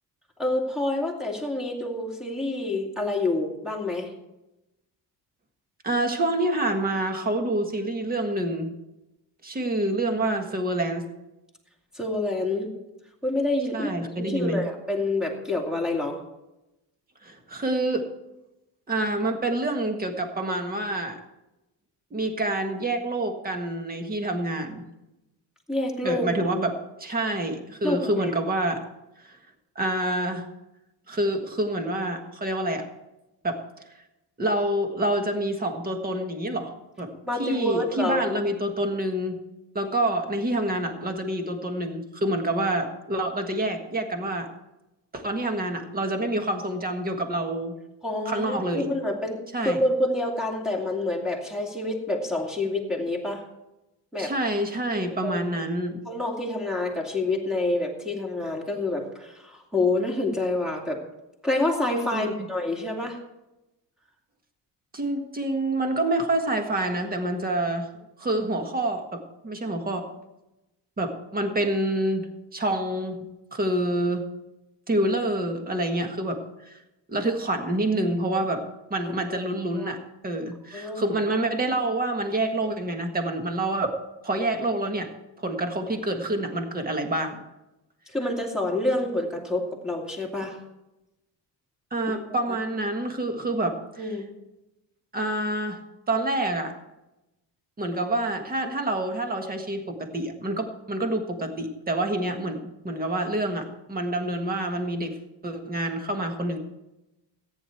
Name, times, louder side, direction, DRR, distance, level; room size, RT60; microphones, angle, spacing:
voice 1, 0.4-4.1 11.9-12.7 13.2-13.9 14.2-16.2 25.7-26.5 27.8-28.3 37.3-38.2 48.0-53.4 54.1-54.3 55.2-55.4 56.1-61.0 61.4-63.2 79.3-79.4 79.8-79.9 80.7-81.2 88.1-90.6 92.5-92.6 94.0-94.2, left 2 dB, ahead, 0 dB, 2.3 m, -27 dB
voice 2, 5.8-8.7 9.4-11.1 13.7-14.6 17.2-18.1 18.9-21.2 22.1-24.8 26.0-26.7 27.0-28.8 29.7-30.4 31.1-32.8 33.4-33.6 34.4-36.7 37.0-37.1 37.4-39.4 39.7-44.5 45.1-47.8 48.2-48.9 49.5-49.8 54.2-56.0 62.1-62.3 64.9-67.9 68.2-70.0 71.0-72.3 72.5-73.2 73.5-74.2 74.9-76.4 76.6-76.8 77.1-78.6 78.9-80.0 80.2-83.9 84.2-85.1 85.4-87.4 91.9-94.2 95.1-95.8 96.1-96.7 97.8-105.1 105.4-106.6, right 1 dB, 20° right, 5 dB, 1.5 m, -27 dB
14.5 x 9.5 x 4.5 m, 0.95 s
cardioid pair, 150°, 42 cm